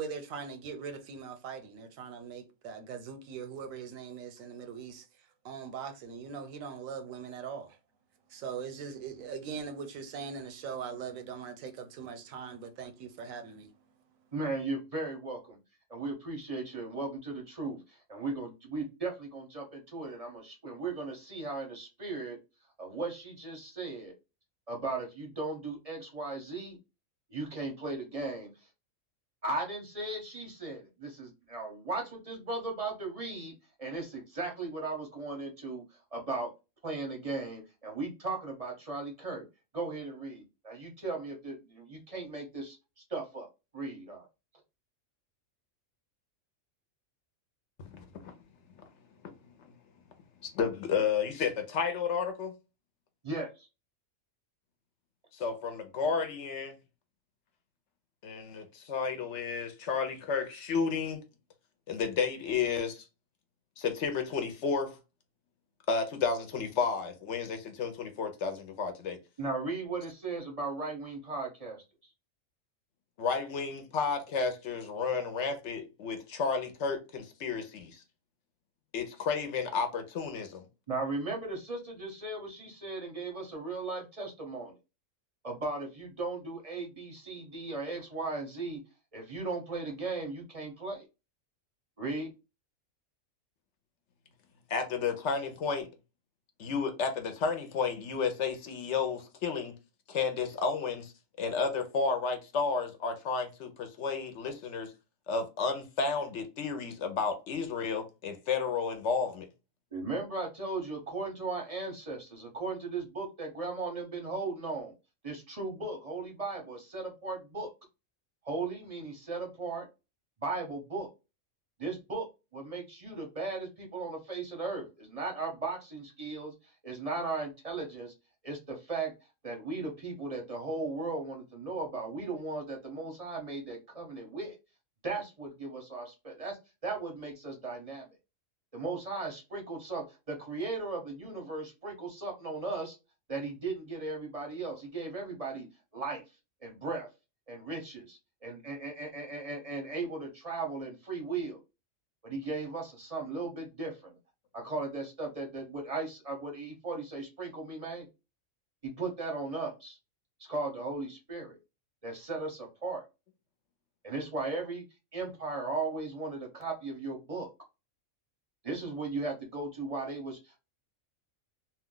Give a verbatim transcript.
They're trying to get rid of female fighting. They're trying to make the Gazuki or whoever his name is in the Middle East own boxing, and you know he don't love women at all. So it's just, it, again, what you're saying in the show, I love it. Don't want to take up too much time, but thank you for having me. Man, you're very welcome, and we appreciate you, and welcome to the truth. And we're going, we definitely gonna jump into it, and I'm gonna, and we're gonna see how in the spirit of what she just said about if you don't do X, Y, Z, you can't play the game. I didn't say it, she said it. This is, now watch what this brother about to read, and it's exactly what I was going into about playing the game. And we talking about Charlie Kirk. Go ahead and read. Now you tell me if the, you can't make this stuff up. Read on. The uh, you said the title of the article? Yes. So from the Guardian. And the title is Charlie Kirk shooting, and the date is September twenty-fourth, uh, two thousand twenty-five. Wednesday, September twenty-fourth, two thousand twenty-five today. Now read what it says about right-wing podcasters. Right-wing podcasters run rampant with Charlie Kirk conspiracies. It's craving opportunism. Now remember, the sister just said what she said and gave us a real-life testimony about if you don't do A, B, C, D, or X, Y, and Z, if you don't play the game, you can't play. Read. After the turning point, you after the turning point, U S A C E Os killing Candace Owens and other far-right stars are trying to persuade listeners of unfounded theories about Israel and federal involvement. Remember, I told you, according to our ancestors, according to this book that Grandma and them been holding on, this true book, Holy Bible, a set-apart book. Holy meaning set-apart Bible book. This book, what makes you the baddest people on the face of the earth, is not our boxing skills, it's not our intelligence, it's the fact that we the people that the whole world wanted to know about. We the ones that the Most High made that covenant with. That's what give us our spe- that's that what makes us dynamic. The Most High sprinkled something. The creator of the universe sprinkled something on us that he didn't get everybody else. He gave everybody life and breath and riches and, and, and, and, and able to travel and free will. But he gave us a, something a little bit different. I call it that stuff that, that what ice, uh, what E forty say, sprinkle me, man. He put that on us. It's called the Holy Spirit that set us apart. And it's why every empire always wanted a copy of your book. This is where you have to go to while they was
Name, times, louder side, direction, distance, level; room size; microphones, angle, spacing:
voice 1, 0.0-5.1 5.4-7.8 8.3-13.7, right 6 dB, 85° right, 1.0 m, -41 dB
voice 2, 14.3-15.6 15.9-22.4 22.8-24.1 24.7-26.8 27.3-28.5 29.4-35.8 36.1-36.5 36.8-39.4 39.7-42.8 43.1-43.5 43.7-44.3 53.2-53.7 69.4-71.8 80.9-84.7 85.4-88.8 89.1-91.1 92.0-92.3 109.9-114.9 115.2-117.7 118.4-119.9 120.4-121.1 121.8-122.3 122.5-126.5 126.8-128.1 128.4-129.1 129.4-134.6 135.0-138.1 138.7-143.0 143.3-145.7 145.9-146.2 146.6-147.1 147.5-151.6 152.2-154.1 154.5-158.1 158.8-160.0 160.4-161.6 162.0-163.0 164.0-164.8 165.1-167.5 168.6-170.6, right 3 dB, 35° right, 0.6 m, -37 dB
voice 3, 47.8-48.3 49.4-49.7 50.4-52.5 55.3-56.7 58.2-61.2 61.9-63.0 63.8-65.0 65.9-69.2 73.2-78.0 78.9-80.6 94.7-95.9 96.6-99.7 100.1-101.1 101.4-104.9 105.3-109.5, left 5 dB, 65° left, 0.9 m, -32 dB
2.4 x 2.2 x 3.6 m
omnidirectional pair, 1.4 m